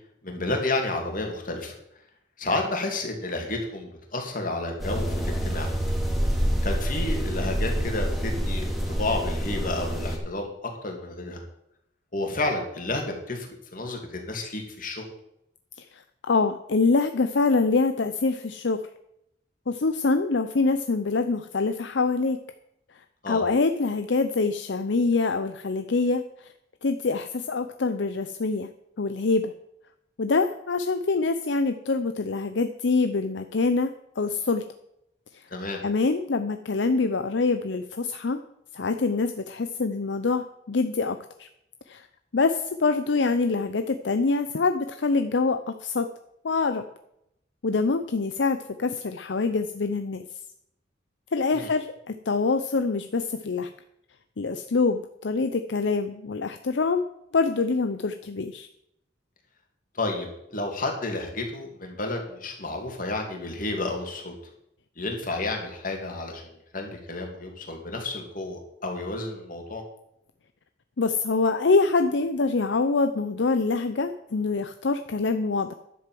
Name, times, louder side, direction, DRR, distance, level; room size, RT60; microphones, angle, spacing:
voice 1, 0.2-1.7 2.4-5.7 6.6-11.4 12.1-15.1 23.2-23.4 35.5-35.8 51.5-51.7 59.9-64.3 65.0-66.4 66.7-69.8, left 2 dB, 45° left, 2 dB, 2.7 m, -31 dB
sound 1, 4.8-10.2, equal, ahead, 2.2 m, -27 dB
voice 2, 16.3-18.8 19.7-22.4 23.3-26.5 26.8-28.7 29.0-29.5 30.2-34.6 35.3-35.4 35.8-38.4 38.7-41.5 41.9-42.1 42.3-46.1 46.4-46.8 47.6-50.2 51.3-53.7 54.4-57.1 57.3-58.7 71.0-75.7, left 3 dB, 70° left, 9 dB, 0.6 m, -25 dB
11.0 x 7.6 x 7.7 m, 0.80 s
head